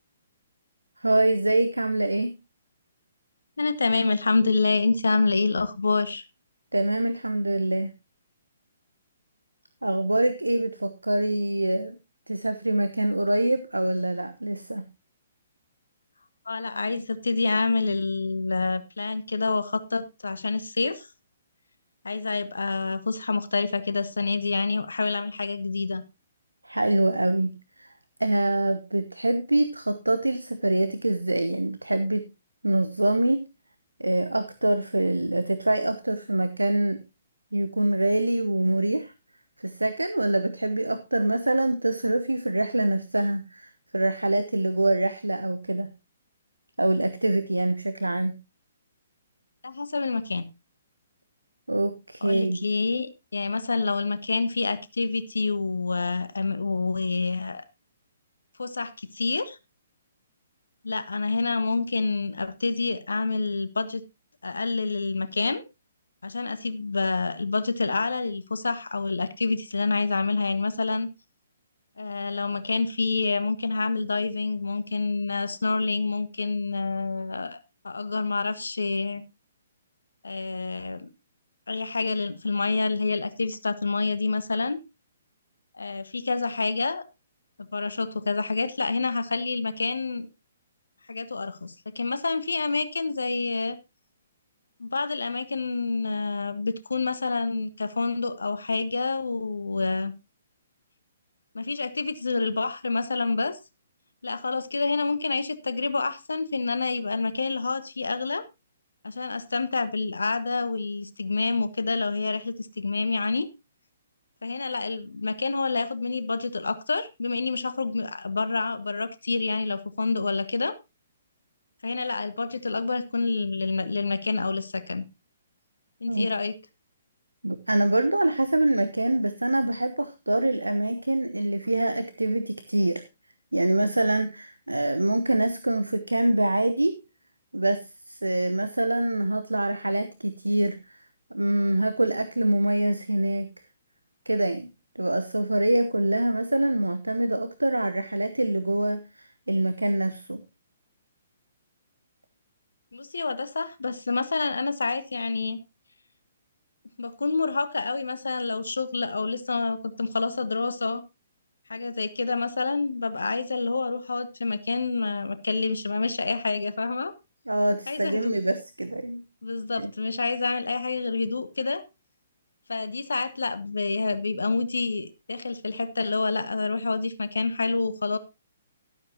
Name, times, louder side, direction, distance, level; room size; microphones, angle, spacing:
voice 1, 1.0-2.4 6.7-7.9 9.8-12.0 12.3-14.9 26.6-27.9 28.2-32.3 32.6-33.5 34.0-37.0 37.5-39.1 39.6-45.9 46.8-48.4 51.7-52.6 126.1-126.3 127.4-133.0 133.5-137.0 137.5-141.0 141.3-143.5 144.3-144.7 145.0-150.4 167.5-169.2 169.8-169.9, right 1 dB, 80° right, 1.0 m, -25 dB
voice 2, 3.6-6.2 16.5-21.1 22.0-26.0 49.6-50.4 52.2-57.6 58.6-59.6 60.8-64.0 64.4-65.6 66.2-71.1 72.0-79.2 80.2-81.1 81.7-84.8 85.8-87.0 87.6-90.3 91.1-93.8 94.8-100.1 101.5-103.5 104.2-108.4 109.0-113.5 114.4-120.8 121.8-125.1 126.0-126.5 152.9-155.6 157.0-161.0 161.7-167.1 167.9-168.4 169.4-171.8 172.7-178.2, left 3 dB, 70° left, 1.3 m, -27 dB
12.5 x 12.0 x 2.8 m
figure-of-eight pair, 125°, 0 cm